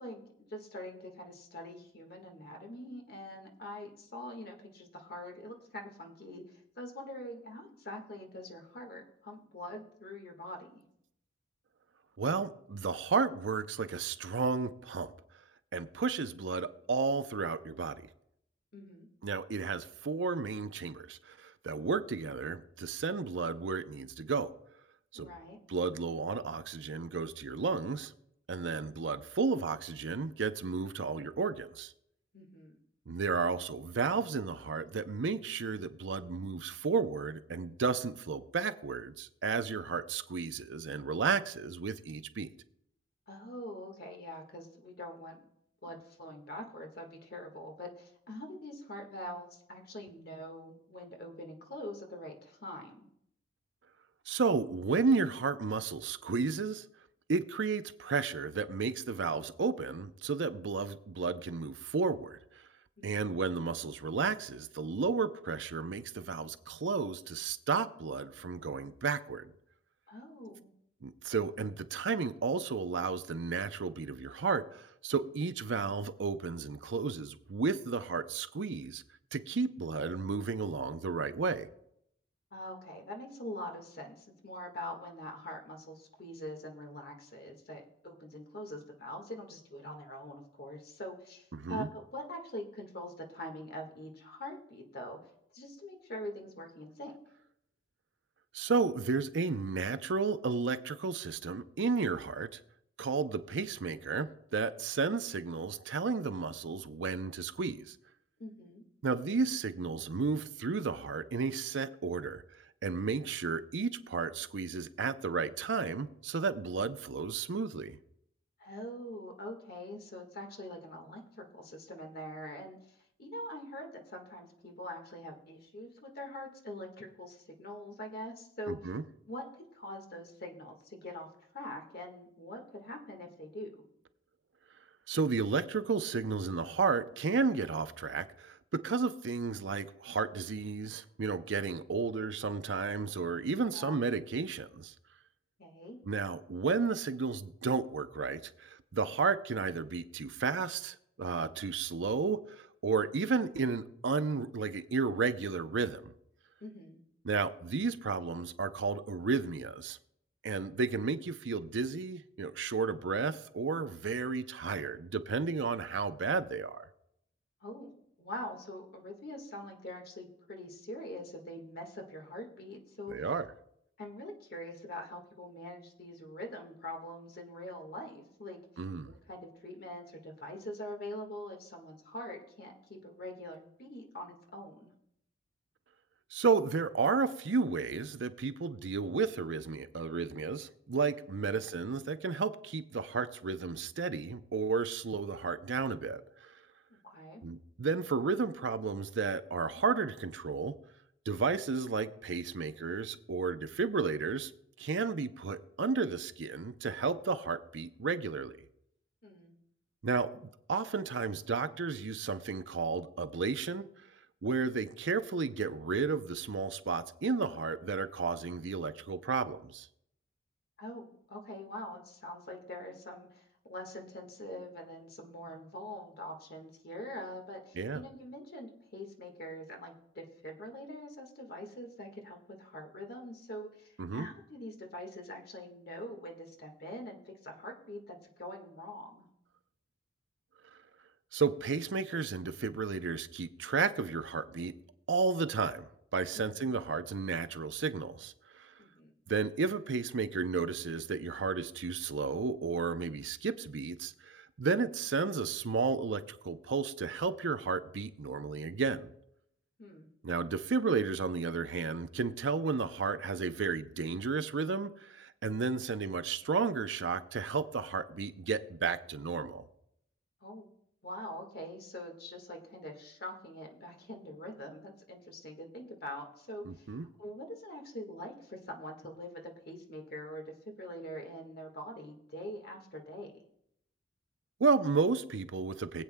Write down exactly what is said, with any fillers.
Like just starting to kind of study human anatomy and I saw, you know, pictures of the heart. It looks kind of funky. So I was wondering, how exactly does your heart pump blood through your body? Well, the heart works like a strong pump and pushes blood all throughout your body. Hmm. Now, it has four main chambers that work together to send blood where it needs to go. So, Right. blood low on oxygen goes to your lungs, and then blood full of oxygen gets moved to all your organs. Hmm. There are also valves in the heart that make sure that blood moves forward and doesn't flow backwards as your heart squeezes and relaxes with each beat. Oh, okay. Yeah, because we don't want blood flowing backwards. That'd be terrible. But how do these heart valves actually know when to open and close at the right time? So, when your heart muscle squeezes, it creates pressure that makes the valves open so that blood, blood can move forward. And when the muscles relaxes, the lower pressure makes the valves close to stop blood from going backward. Oh. So, and the timing also allows the natural beat of your heart. So each valve opens and closes with the heart squeeze to keep blood moving along the right way. Okay, that makes a lot of sense. It's more about when that heart muscle squeezes and relaxes that opens and closes the valves. They don't just do it on their own, of course. So, uh, Mhm. but what actually controls the timing of each heartbeat, though, just to make sure everything's working in sync? So there's a natural electrical system in your heart called the pacemaker that sends signals telling the muscles when to squeeze. Hmm. Now, these signals move through the heart in a set order and make sure each part squeezes at the right time so that blood flows smoothly. Oh, okay. So it's actually like an electrical system in there. And, you know, I heard that sometimes people actually have issues with their heart's electrical signals, I guess. So, Mhm. what could cause those signals to get off track, and what could happen if they do? So, the electrical signals in the heart can get off track because of things like heart disease, you know, getting older sometimes, or even some Yeah. medications. Okay. Now, when the signals don't work right, the heart can either beat too fast, uh, too slow, or even in an un like an irregular rhythm. Hmm. Now, these problems are called arrhythmias, and they can make you feel dizzy, you know, short of breath, or very tired, depending on how bad they are. Oh, wow. So arrhythmias sound like they're actually pretty serious if they mess up your heartbeat. So They are. I'm really curious about how people manage these rhythm problems in real life. Like, Mm. what kind of treatments or devices are available if someone's heart can't keep a regular beat on its own? So, there are a few ways that people deal with arrhythmia, arrhythmias, like medicines that can help keep the heart's rhythm steady or slow the heart down a bit. Okay. Then, for rhythm problems that are harder to control, devices like pacemakers or defibrillators can be put under the skin to help the heart beat regularly. Hmm. Now, oftentimes doctors use something called ablation, where they carefully get rid of the small spots in the heart that are causing the electrical problems. Oh, okay. Wow. It sounds like there are some less intensive and then some more involved options here. Uh, but, you Yeah. know, you mentioned pacemakers and like defibrillators as devices that could help with heart rhythms. So, how hmm do these devices actually know when to step in and fix a heartbeat that's going wrong? So, pacemakers and defibrillators keep track of your heartbeat all the time by sensing the heart's natural signals. Mm-hmm. Then, if a pacemaker notices that your heart is too slow or maybe skips beats, then it sends a small electrical pulse to help your heart beat normally again. Hmm. Now, defibrillators, on the other hand, can tell when the heart has a very dangerous rhythm and then send a much stronger shock to help the heartbeat get back to normal. Oh, wow. Okay. So it's just like kind of shocking it back into rhythm. That's interesting to think about. So, Mhm. what is it actually like for someone to live with a pacemaker or a defibrillator in their body day after day? Well, most people with a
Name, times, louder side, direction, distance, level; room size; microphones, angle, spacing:
voice 1, 0.0-10.8 18.7-19.1 25.1-25.6 32.3-32.8 43.3-45.4 45.8-53.0 63.0-63.3 70.1-70.7 82.5-97.2 108.4-108.8 118.6-122.8 123.2-129.0 129.2-131.3 131.5-133.8 143.7-144.0 145.6-146.0 156.6-157.0 167.6-167.9 168.2-173.3 174.0-178.6 179.3-184.9 191.4-191.6 196.9-197.4 209.2-209.5 220.8-239.2 246.3-246.7 248.8-249.1 259.8-260.1 270.4-270.7 271.0-276.9 277.2-283.4, left 1 dB, 55° left, 1.6 m, -44 dB
voice 2, 12.2-15.1 15.7-18.0 19.2-24.5 25.1-25.3 25.7-28.1 28.5-31.9 33.1-42.5 54.3-56.8 57.3-62.4 63.0-69.4 71.0-79.0 79.3-81.7 91.5-91.9 98.5-102.6 103.0-108.0 109.0-112.4 112.8-118.0 128.7-129.0 135.1-144.9 146.0-156.0 157.2-160.0 160.4-166.9 173.1-173.4 178.8-179.1 186.3-196.5 197.4-200.7 201.3-204.5 204.8-208.6 210.0-210.4 210.7-213.8 214.4-219.9 227.8-228.0 234.0-234.3 241.3-244.7 245.1-248.7 249.3-259.1 260.2-269.6 276.6-277.1 284.6-286.0, right 4 dB, 80° right, 0.6 m, -32 dB
22.5 x 8.3 x 2.2 m
head